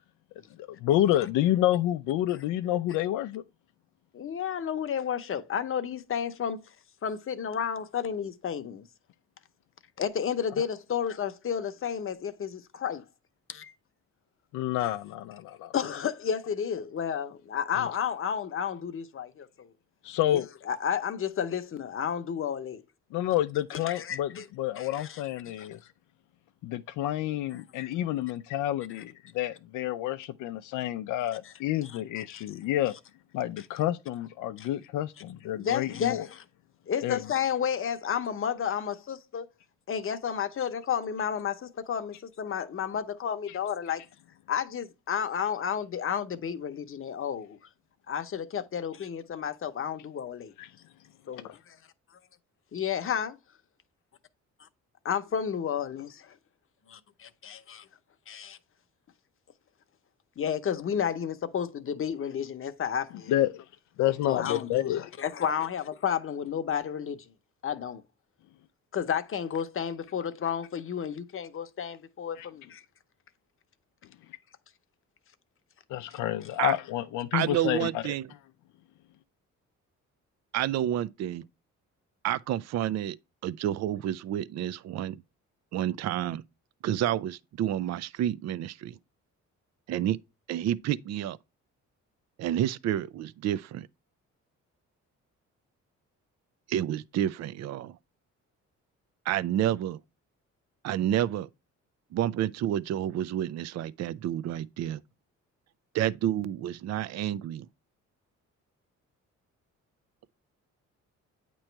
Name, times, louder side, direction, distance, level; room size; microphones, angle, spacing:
voice 1, 0.6-3.4 14.5-15.7 17.8-17.9 20.0-20.5 23.1-25.8 26.6-32.9 33.3-36.3 37.0-37.2 43.5-43.6 50.6-50.7 63.3-63.7 64.0-65.1 72.4-72.5 75.9-78.0, left 13 dB, 90° left, 0.5 m, -29 dB
voice 2, 4.1-6.6 7.0-8.8 10.0-13.0 13.5-13.7 15.7-19.7 20.3-20.4 20.7-22.8 23.9-24.4 24.8-25.2 25.6-25.7 32.3-32.4 34.6-34.7 35.5-36.4 36.9-39.5 39.9-44.0 44.5-47.6 48.1-50.5 51.3-51.4 52.7-53.4 55.0-56.3 56.9-57.8 58.3-58.6 60.4-63.3 64.3-67.2 67.6-68.0 68.9-72.8, left 8 dB, 45° left, 0.8 m, -31 dB
voice 3, 77.3-78.3 80.5-81.4 82.2-83.2 83.4-85.2 85.7-86.4 86.8-89.0 89.9-90.2 90.5-91.4 92.4-93.9 96.7-98.0 99.3-100.0 100.8-101.5 102.1-105.0 105.9-107.7, right 11 dB, 60° right, 0.4 m, -29 dB
8.7 x 3.1 x 4.5 m
cardioid pair, 90°, 30 cm